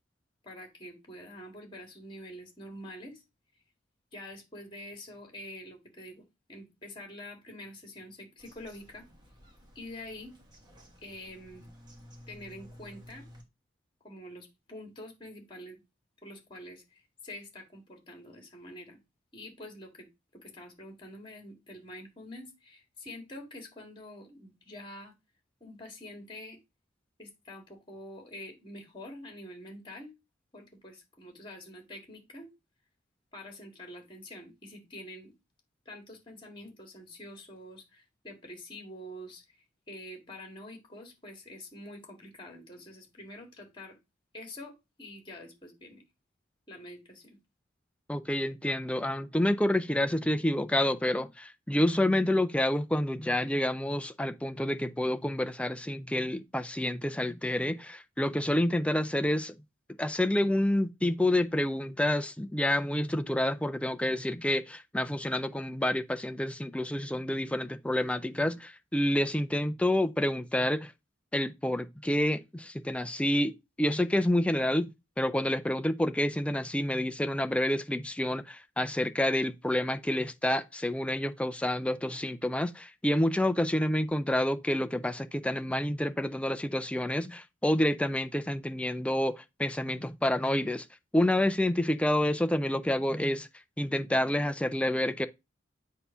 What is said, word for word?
para que pueda volver a sus niveles normales. Ya después de eso, eh, lo que te digo, empezar la primera sesión psic- psicológica y de ahí em, tener en cuenta como los puntos principales por los cuales se está comportando de esa manera. Y pues lo que, lo que estabas preguntándome del mindfulness, siento que es cuando ya un paciente está un poco eh, mejor a nivel mental, porque pues como tú sabes, es una técnica para centrar la atención. Y si tienen tantos pensamientos ansiosos, depresivos, eh, paranoicos, pues es muy complicado. Entonces es primero tratar eso y ya después viene la meditación. Ok, entiendo. Ah, tú me corregirás si estoy equivocado, pero yo usualmente lo que hago es cuando ya llegamos al punto de que puedo conversar sin que el paciente se altere, lo que suelo intentar hacer es hacerle un tipo de preguntas ya muy estructuradas, porque tengo que decir que me ha funcionado con varios pacientes, incluso si son de diferentes problemáticas. Les intento preguntar el por qué se sienten así. Yo sé que es muy general, pero cuando les pregunto el por qué se sienten así, me dicen una breve descripción acerca del problema que le está, según ellos, causando estos síntomas. Y en muchas ocasiones me he encontrado que lo que pasa es que están malinterpretando las situaciones o directamente están teniendo pensamientos paranoides. Una vez identificado eso, también lo que hago es intentarles hacerle ver que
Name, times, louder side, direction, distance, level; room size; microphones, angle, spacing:
voice 1, 0.4-3.2 4.1-9.1 9.8-10.3 11.0-11.7 12.3-13.2 14.0-15.8 16.2-19.0 19.3-20.1 20.3-25.1 25.6-26.6 27.2-30.1 30.5-32.5 33.3-35.3 35.9-44.0 44.3-46.0 46.7-47.4, left 1 dB, 25° left, 1.9 m, -46 dB
Bird vocalization bird call bird song, 8.4-13.4, equal, 20° right, 1.4 m, -54 dB
voice 2, 48.1-59.5 60.0-70.9 71.3-73.5 73.8-74.9 75.2-90.9 91.1-93.5 93.8-95.3, left 1 dB, 5° left, 0.4 m, -28 dB
8.0 x 2.8 x 5.5 m
head